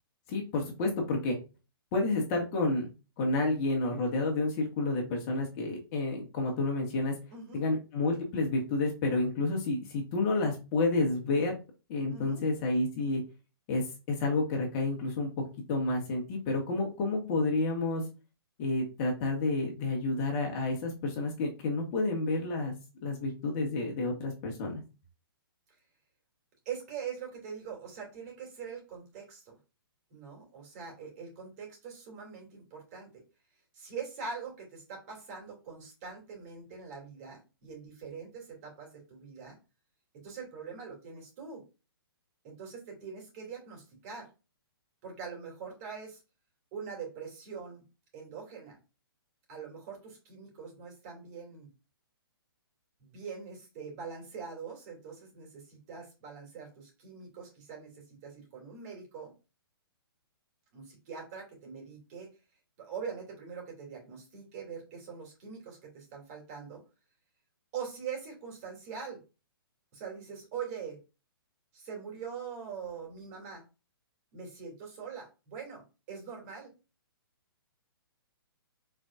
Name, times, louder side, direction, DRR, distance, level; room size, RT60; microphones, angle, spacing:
voice 1, 0.3-1.4 1.9-2.9 3.2-7.1 7.5-11.5 11.9-13.2 13.7-15.3 15.7-18.0 18.6-22.7 23.0-24.8, left 2 dB, 35° left, 0 dB, 1.5 m, -30 dB
voice 2, 7.3-7.6 12.1-12.5 26.6-29.6 30.1-33.2 33.7-39.6 40.2-41.6 42.4-44.3 45.0-46.2 46.7-47.8 48.1-48.8 49.5-51.7 53.0-59.3 60.7-62.3 62.8-66.8 67.7-69.2 69.9-71.0 71.7-73.6 74.3-75.8 76.1-76.7, right 6 dB, 40° right, -1 dB, 2.6 m, -43 dB
5.0 x 4.0 x 2.4 m, 0.30 s
hypercardioid pair, 135°, 13 cm